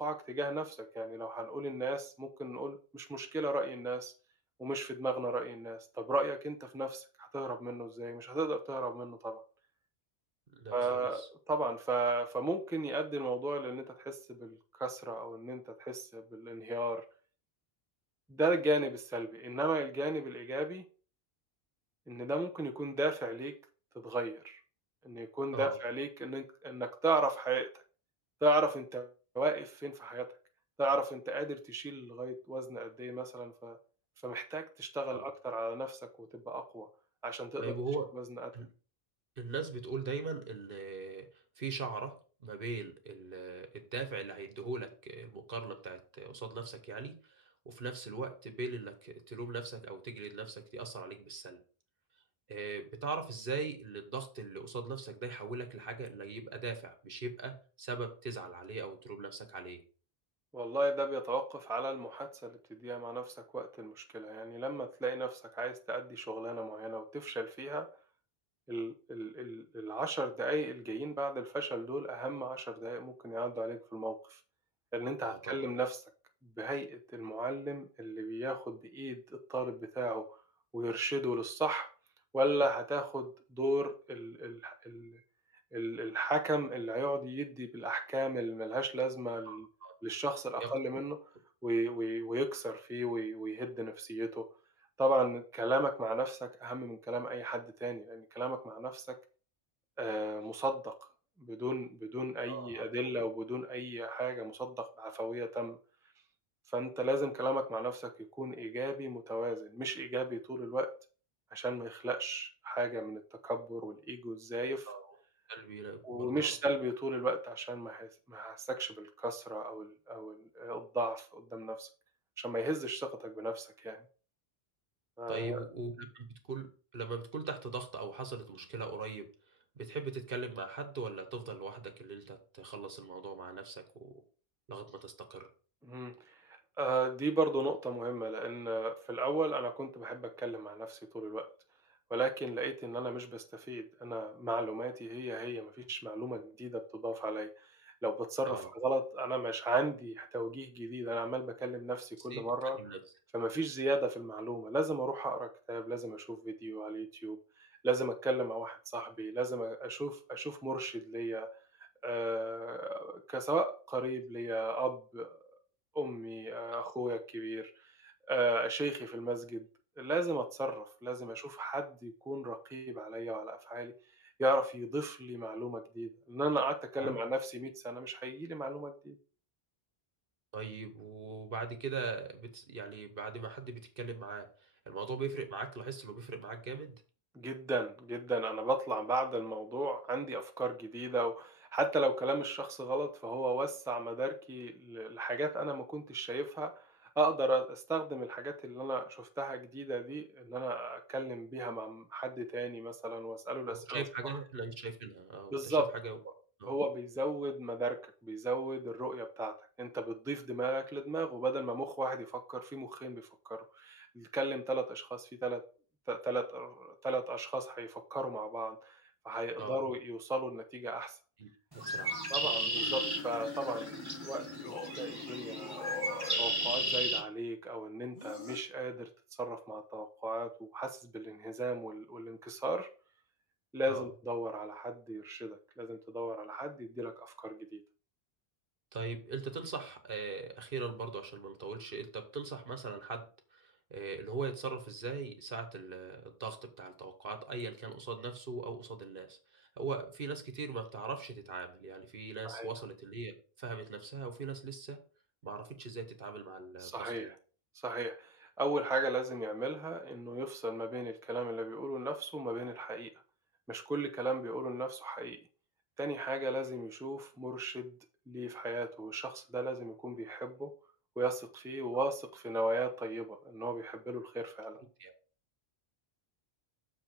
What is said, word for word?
توقعك تجاه نفسك، يعني لو هنقول الناس ممكن نقول مش مشكلة رأي الناس ومش في دماغنا رأي الناس، طب رأيك أنت في نفسك هتهرب منه إزاي؟ مش هتقدر تهرب منه طبعًا. لأ خالص. فطبعًا ف فممكن يؤدي الموضوع لإن أنت تحس بالكسرة أو إن أنت تحس بالانهيار، ده الجانب السلبي، إنما الجانب الإيجابي إن ده ممكن يكون دافع ليك تتغيّر، إن يكون آه. دافع ليك إنك إنك تعرف حقيقتك، تعرف أنت واقف فين في حياتك، تعرف أنت قادر تشيل لغاية وزن قد إيه مثلًا، ف فمحتاج تشتغل آه. أكتر على نفسك وتبقى أقوى عشان تقدر طيب تشيل هو وزن أتقل. ال الناس بتقول دايمًا إن في شَعرة ما بين ال الدافع اللي هيدّيه لك المقارنة بتاعة قصاد نَفْسك يعني، وفي نَفْس الوقت بين إنّك تلوم نَفْسك أو تجلد نَفْسك يأثّر عليك بالسلب. آآ بتعرف إزاي إن الضغط اللي قصاد نَفْسك ده يحوّلك لحاجة اللي يبقى دافع، مش يبقى سبب تزعل عليه أو تلوم نَفْسك عليه؟ والله ده بيتوقف على المحادثة اللي بتدّيها مع نفسك وقت المشكلة، يعني لمّا تلاقي نفسك عايز تأدّي شغلانة معيّنة وتفشل فيها، ال ال ال العشر دقايق الجايين بعد الفشل دول أهم عشر دقايق ممكن يعدّوا عليك في الموقف، لإن أنت آه طبعًا. هتكلّم نفسك بهيئة المُعلِّم اللي بياخد بإيد الطالب بتاعه ويرشده للصح، والّا هتاخد دور ال ال ال ال الحَكَم اللي هيقعد يدّي بالأحكام اللي ما لهاش لازمة ل للشخص الأقل ياخد منّه وي وي ويكسر فيه وي ويهِد نفسيّته. طبعًا كلامك مع نفسك أهم من كلام أي حد تاني، لإن كلامك مع نفسك آآ مُصدَّق بدون بدون أي آه. أدلة وبدون أي حاجة، مُصدَّق بعفوية تامة. فأنت لازم كلامك مع نفسك يكون إيجابي متوازن، مش إيجابي طول الوقت عشان ما يخلقش حاجة من التكبُّر والego الزايف، آه. سلبي لأ برضه ومش آه. سلبي طول الوقت عشان ما يحس ما يحسّسكش بالكسرة أو ال أو ال الضعف قدّام نفسك، عشان ما يهزّش ثقتك بنفسك يعني. طيب ف ولمّا بتكون لمّا بتكون تحت ضغط أو حصلت مشكلة قريب، بتحب تتكلم مع حد والّا تفضل لوحدك إن أنت تخلّص الموضوع مع نفسك و لغاية ما تستقر؟ إمم. آآ دي برضه نقطة مهمة، لإن في الأول أنا كنت باحب أتكلّم مع نَفْسي طول الوقت، ولكن لقيت إن أنا مش باستفيد، أنا معلوماتي هي، هي ما فيش معلومة جديدة بتُضاف عليّا، لو باتصرّف آه. غلط أنا مش عندي توجيه جديد، أنا عمّال باكلّم نَفْسي كل نفسي مرّة، باكلم نفسي. فما فيش زيادة في المعلومة، لازم أروح أقرا كتاب، لازم أشوف فيديو على اليوتيوب، لازم أتكلّم مع واحد صاحبي، لازم أ أشوف أشوف مُرشِد ليّا آآ ك سواء قريب ليّا، أب، أمي، آآ أخويا الكبير، آآ شيخي في المسجد، لازم أتصرّف، لازم أشوف حد يكون رقيب عليّا وعلى أفعالي، يعرف يضيف لي معلومة جديدة، إن أنا قعدت أتكلّم عن نَفْسي مية سَنة مش هييجي لي معلومة جديدة. طيب وبعد كده بت يعني بعد ما حد بتتكلم معاه، الموضوع بيفرق معاك لاحظت إنه بيفرق معاك جامد؟ جدًا، جدًا، أنا باطلع بعد الموضوع عندي أفكار جديدة، وحتى لو كلام الشخص غلط فهو وسّع مداركي ل لحاجات أنا ما كنتش شايفها، أقدر أستخدم الحاجات اللي أنا شُفتها جديدة دي إن أنا أتكلّم بيها مع م حد تاني مثلًا وأسأله هو الأسئلة شايف حاجات الصح. إحنا مش شايفينها، آه، أنت شايف بالضبط، حاجة و آه. هو بيزوّد مداركك، بيزوّد الرؤية بتاعتك، أنت بتضيف دماغك لدماغه، بدل ما مُخ واحد يفكّر في مُخّين بيفكّروا، يكلّم تلات أشخاص في تلات ت تلات ر تلات أشخاص هيفكّروا مع بعض، آه. فهيقدروا يوصلوا لنتيجة أحسن. إمم. أسرع. طبعًا بالضبط، فطبعًا وقت ما تلاقي الدنيا توقعات زايدة عليك أو إن أنت مش قادر تتصرّف مع التوقعات وحاسس بالانهزام وال والانكسار، لازم آه. تدوّر على حد يرشدك، لازم تدوّر على حد يدّي لك أفكار جديدة. طيب أنت تنصح آآ أخيرًا برضه عشان ما نطوّلش، أنت بتنصح مثلًا حد آآ إن هو يتصرّف إزاي ساعة ال الضغط بتاع التوقعات أيًا كان قصاد نَفْسه أو قصاد الناس؟ هو في ناس كتير ما بتعرفش تتعامل، يعني في ناس صحيح، وصلت اللي هي فهمت نَفْسها وفي ناس لسه ما عرفتش إزاي تتعامل مع الضغط صحيح، ده. صحيح. أول حاجة لازم يعملها إنه يفصل ما بين الكلام اللي بيقوله لنَفْسه وما بين الحقيقة، مش كل كلام بيقوله لنَفْسه حقيقي. تاني حاجة لازم يشوف مُرشِد ليه في حياته، والشخص ده لازم يكون بيحبه ويثق فيه وواثق في نواياه الطيبة، إن هو بيحب له الخير فعلًا.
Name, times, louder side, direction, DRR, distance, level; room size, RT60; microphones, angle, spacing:
voice 1, 0.0-4.1 4.6-9.4 10.7-17.0 18.3-20.8 22.1-23.5 23.9-24.6 25.0-27.7 28.4-30.3 30.8-33.8 34.2-36.9 37.2-37.8 38.1-38.5 60.5-67.9 68.7-74.4 74.9-76.0 76.6-79.2 79.5-80.2 80.7-81.9 82.3-85.2 85.7-89.7 90.0-91.2 91.6-94.5 95.0-99.1 100.0-100.9 101.4-105.8 106.7-108.1 108.4-110.9 111.5-114.9 116.0-121.9 122.4-124.0 125.2-125.7 135.8-141.5 142.1-152.8 153.3-161.5 162.0-165.4 165.9-169.6 170.0-173.9 174.4-179.2 187.3-204.4 205.5-205.9 206.7-215.6 216.1-219.0 219.2-221.2 222.3-226.0 226.4-229.1 229.4-232.9 233.7-237.8 252.4-252.7 256.8-257.3 257.8-263.1 263.7-265.4 266.0-267.9 268.3-270.7 271.2-274.8, right 1 dB, 5° right, 5 dB, 0.6 m, -35 dB
voice 2, 10.6-11.3 25.5-25.8 35.1-35.2 37.6-38.1 38.5-38.7 39.4-51.6 52.5-59.8 75.2-75.7 89.4-89.9 90.6-90.7 102.5-103.2 114.8-115.2 115.5-116.5 125.3-129.3 129.7-134.1 134.7-135.5 148.5-148.7 152.2-152.4 152.8-153.0 158.9-159.0 166.7-166.9 177.0-177.1 180.5-187.0 203.9-205.8 206.0-206.2 206.6-206.7 219.6-219.8 221.4-221.5 221.7-222.2 222.4-222.6 233.9-234.1 238.9-255.0 255.4-257.3 275.0-275.1, right 4 dB, 60° right, 7 dB, 1.4 m, -41 dB
Bird, 221.7-227.2, right 1 dB, 20° right, 1.6 m, -35 dB
sound 1, 222.7-227.0 228.1-228.6, left 4 dB, 50° left, 1.5 m, -43 dB
6.9 x 5.2 x 4.6 m, 0.38 s
omnidirectional pair, 1.0 m